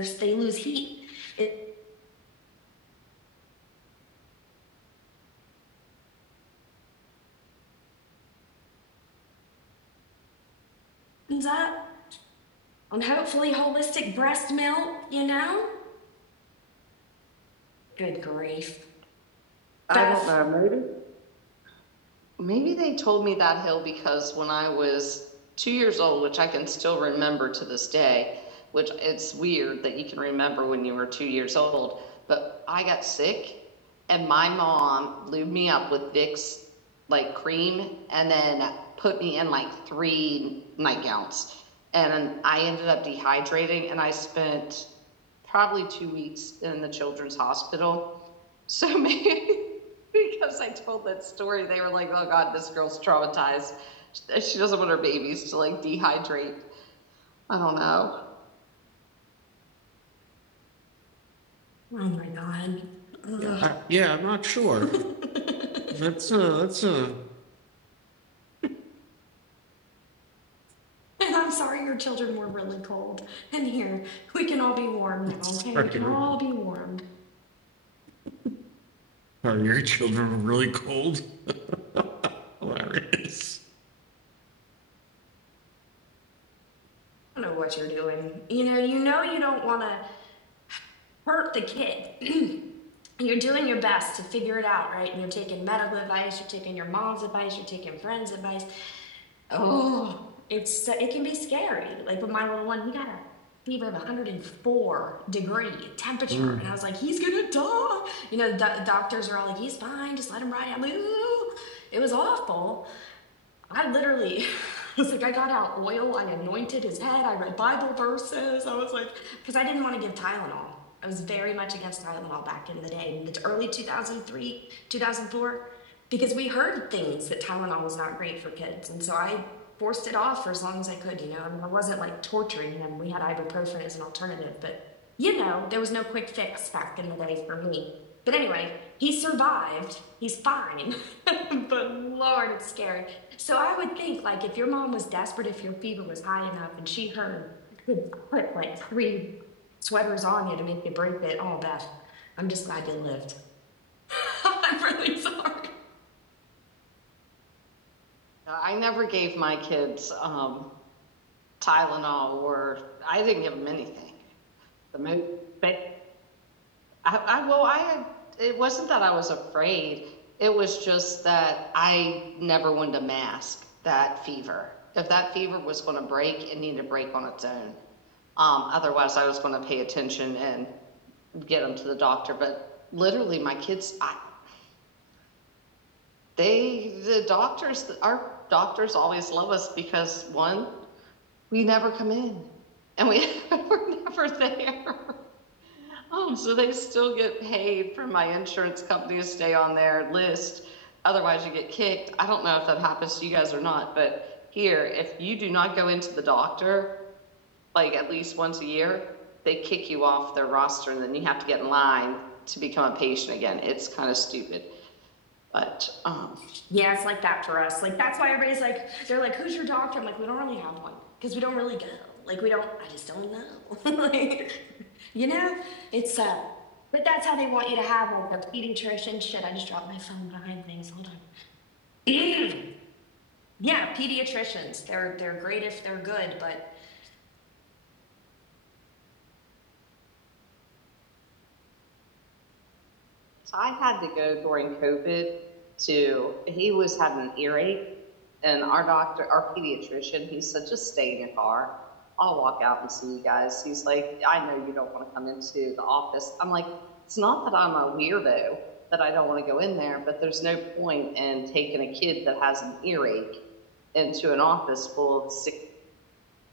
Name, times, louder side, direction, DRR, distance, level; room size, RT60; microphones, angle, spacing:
voice 1, 0.0-1.5 11.3-11.7 12.9-15.7 17.9-18.8 19.9-20.3 61.9-62.9 63.2-63.7 64.8-64.9 65.2-66.0 71.2-77.0 87.3-90.2 90.7-90.8 91.3-92.5 93.2-99.2 99.5-100.2 100.5-103.2 103.7-113.2 113.7-120.7 121.0-125.6 125.8-129.4 129.8-134.8 135.2-137.9 138.3-138.7 139.0-147.5 147.9-148.0 148.3-149.3 149.8-151.9 152.1-153.4 154.1-155.5 216.5-220.9 221.2-224.6 225.0-226.4 226.9-231.5 232.1-232.7 233.6-237.1, left 3 dB, 80° left, 6 dB, 1.2 m, -28 dB
voice 2, 19.9-20.8 22.4-25.2 25.6-32.4 32.7-33.5 34.1-36.6 37.1-40.5 40.8-41.6 41.9-44.8 45.5-48.0 48.7-49.6 50.1-54.0 54.3-56.8 57.5-58.1 158.5-160.7 161.6-164.1 164.9-165.2 165.6-165.8 167.0-168.0 168.4-170.1 170.4-173.5 173.8-177.7 178.4-180.7 181.3-182.5 182.9-184.1 184.5-184.6 186.4-188.2 188.5-190.7 191.5-192.4 193.0-194.9 195.8-204.1 204.6-206.9 207.7-209.0 209.4-212.2 212.5-214.6 215.5-216.4 243.5-245.3 245.8-247.8 248.4-251.7 252.2-256.6 257.1-258.6 258.9-263.2 263.9-265.5, right 4 dB, 75° right, 9 dB, 0.9 m, -25 dB
voice 3, 63.4-64.9 65.9-67.2 75.4-76.2 78.4-78.5 79.4-81.2 81.5-81.6 81.9-82.0 82.6-83.6 106.3-106.6, right 4 dB, 60° right, 12 dB, 0.6 m, -25 dB
9.4 x 7.2 x 8.6 m, 1.0 s
head